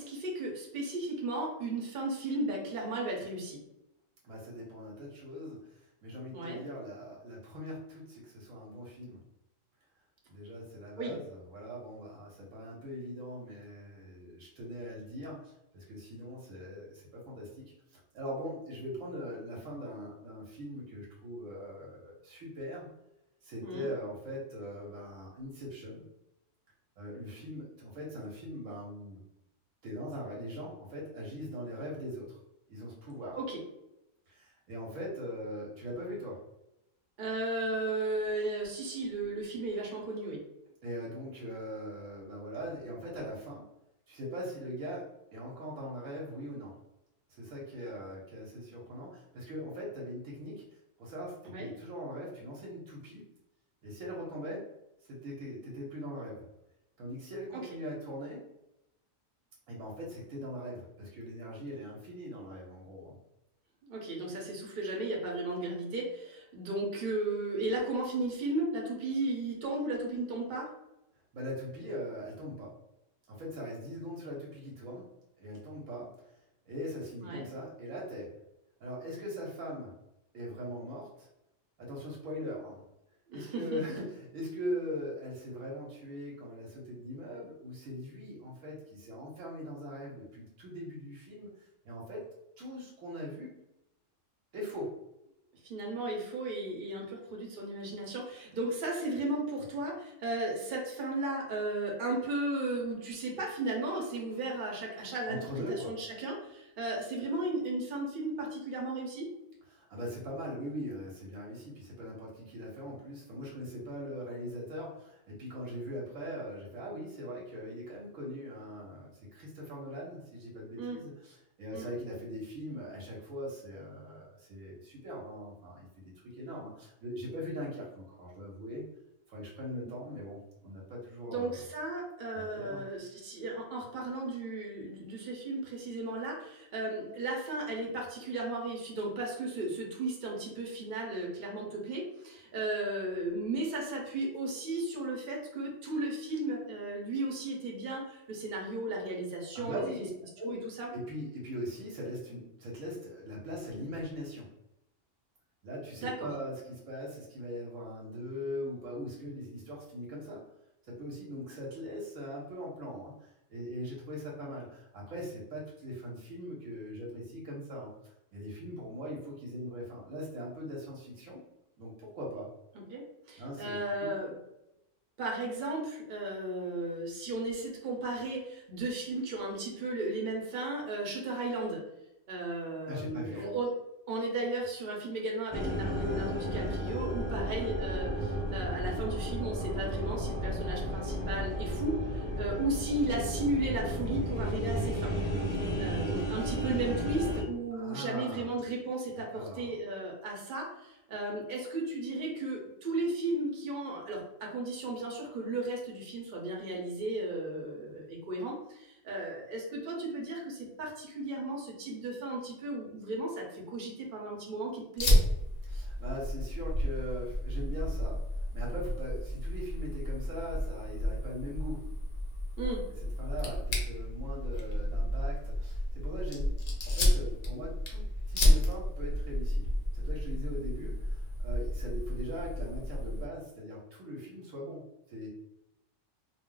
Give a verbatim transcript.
Ce qui fait que spécifiquement, une fin de film, bah, clairement, elle va être réussie. Bah, ça dépend d'un tas de choses, mais j'ai envie de ouais. te dire, la, la première de toutes, c'est que ce soit un bon film. Déjà, c'est la base. Oui. Voilà, bon, bah, ça paraît un peu évident, mais je tenais à le dire, parce que sinon, c'est, c'est pas fantastique. Alors bon, je vais prendre la fin d'un, d'un film que je trouve euh, super. C'était mmh. en fait euh, ben, Inception. Euh, le film, en fait, c'est un film ben, où t'es dans un rêve. Les gens, en fait, agissent dans les rêves des autres. Ils ont ce pouvoir. Ok. Et en fait, euh, tu l'as pas vu, toi? Euh, si, si, le, le film est vachement connu, oui. Et euh, donc, euh, bah voilà, et en fait, à la fin, tu sais pas si le gars est encore dans le rêve, oui ou non. C'est ça qui est, euh, qui est assez surprenant. Parce que, en fait, tu avais une technique pour savoir si tu étais ouais. toujours dans le rêve, tu lançais une toupie, et si elle retombait, tu n'étais plus dans le rêve. Tandis que si elle continuait okay. à tourner, et ben en fait, c'est que tu es dans le rêve. Parce que l'énergie, elle est infinie dans le rêve, en gros. Ok, donc ça s'essouffle jamais, il n'y a pas vraiment de gravité. Donc, euh, et là, comment finit le film? La toupie, il tombe ou la toupie ne tombe pas? Bah, la toupie, euh, elle tombe pas. En fait, ça reste dix secondes sur la toupie qui tourne, et elle tombe pas. Et ça se finit ouais. comme ça. Et là, t'es. Alors, est-ce que sa femme est vraiment morte? Attention, spoiler. Hein. Est-ce que, est-ce que elle s'est vraiment tuée quand elle a sauté de l'immeuble? Ou c'est lui, en fait, qui s'est enfermé dans un rêve depuis le tout début du film? Et en fait, tout ce qu'on a vu est faux. Finalement est faux et, et un pur produit de son imagination. Donc ça, c'est vraiment pour toi, euh, cette fin-là, euh, un peu, où tu sais pas finalement, c'est ouvert à, chaque, à, chaque, à l'interprétation de chacun. Euh, c'est vraiment une, une fin de film particulièrement réussie? Ah bah c'est pas mal, oui, oui, euh, c'est bien réussi, puis c'est pas n'importe qui qui l'a fait en plus. Enfin, moi je connaissais pas le réalisateur, et puis quand j'ai vu après, euh, j'ai fait ah oui, c'est vrai qu'il est quand même connu, hein. C'est Christopher Nolan, si je dis pas de bêtises. Mmh. Et euh, mmh. c'est vrai qu'il a fait des films, à chaque fois c'est, euh, c'est super, hein. Enfin, il fait des trucs énormes. Hein. J'ai pas vu Dunkerque encore, je dois avouer. Il faudrait que je prenne le temps, mais bon, on n'a pas toujours... Donc euh, ça, euh, si, en, en reparlant du, du, de ce film précisément-là, euh, la fin, elle est particulièrement réussie, donc parce que ce, ce twist un petit peu final, euh, clairement te plaît, euh, mais ça s'appuie aussi sur le fait que tout le film, euh, lui aussi, était bien, le scénario, la réalisation, ah bah les oui. effets spéciaux et tout ça. Et puis, et puis aussi, ça, laisse une, ça te laisse la place à l'imagination. Là, tu sais D'accord. pas ce qui se passe, est-ce qu'il va y avoir un deux ou pas, ou est-ce que les histoires se finissent comme ça? Ça peut aussi, donc ça te laisse un peu en plan, hein. et, et j'ai trouvé ça pas mal. Après, c'est pas toutes les fins de films que j'apprécie comme ça, hein. Il y a des films, pour moi, il faut qu'ils aient une vraie fin. Là, c'était un peu de la science-fiction, donc pourquoi pas? Ok. Hein, euh, par exemple, euh, si on essaie de comparer deux films qui ont un petit peu les mêmes fins, euh, Shutter Island. Euh, ah, j'ai pas vu. On, On est d'ailleurs sur un film également avec Leonardo DiCaprio où pareil, euh, euh, à la fin du film, on ne sait pas vraiment si le personnage principal est fou euh, ou s'il a simulé la folie pour arriver à ses fins. Euh, un petit peu le même twist où ah. jamais vraiment de réponse est apportée euh, à ça. Euh, est-ce que tu dirais que tous les films qui ont, alors à condition bien sûr que le reste du film soit bien réalisé euh, et cohérent, Euh, est-ce que toi tu peux dire que c'est particulièrement ce type de fin un petit peu où vraiment ça te fait cogiter pendant un petit moment qui te plaît? Bah, c'est sûr que j'aime bien ça, mais après faut pas, si tous les films étaient comme ça, ça ils n'auraient pas le même goût. Mm. Cette fin là a peut-être moins de, d'impact. C'est pour ça que j'aime, en fait pour moi tout type de fin peut être réussi. C'est pour ça que je te disais au début, euh, ça, il faut déjà que la matière de base, c'est-à-dire tout le film soit bon. C'est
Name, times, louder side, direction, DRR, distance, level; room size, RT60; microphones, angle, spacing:
voice 1, 0.0-3.6 6.3-6.6 11.0-11.1 23.6-23.9 33.3-33.6 37.2-40.4 51.4-51.7 57.5-57.6 63.8-70.7 77.2-77.4 83.3-83.8 95.7-109.2 120.8-121.0 121.7-121.8 131.3-149.9 150.4-150.9 156.0-156.1 172.7-174.3 175.2-181.8 182.3-183.8 184.1-195.1 195.8-215.1 222.6-222.8, right 2 dB, 50° right, -1 dB, 0.8 m, -35 dB
voice 2, 4.2-9.2 10.3-22.9 23.4-26.0 27.0-29.2 29.8-32.4 32.7-33.4 34.3-36.4 40.8-43.6 44.1-45.0 45.3-46.7 47.4-50.6 51.0-53.2 53.8-54.6 55.1-56.4 57.0-58.4 59.7-63.2 71.3-72.7 73.3-75.1 75.4-76.1 76.7-78.3 78.8-79.9 80.3-81.3 81.8-82.8 83.3-91.5 91.8-92.2 92.6-93.6 94.5-94.9 105.3-105.9 109.7-128.8 129.3-131.6 132.3-133.2 149.5-150.1 150.4-150.6 150.9-154.5 155.6-160.4 160.9-167.9 168.3-171.4 171.8-172.5 173.4-174.1 182.9-183.5 197.7-198.5 199.3-199.7 215.6-218.2 218.5-221.8 222.6-226.5 226.9-229.7 229.9-234.8 235.1-235.3, equal, 85° right, -4 dB, 1.1 m, -41 dB
sound 1, 185.5-197.4, equal, 10° left, 0.9 m, -33 dB
Fire, 215.0-233.2, left 1 dB, 50° left, 0.7 m, -31 dB
2.4 x 2.0 x 3.7 m, 0.88 s
omnidirectional pair, 1.3 m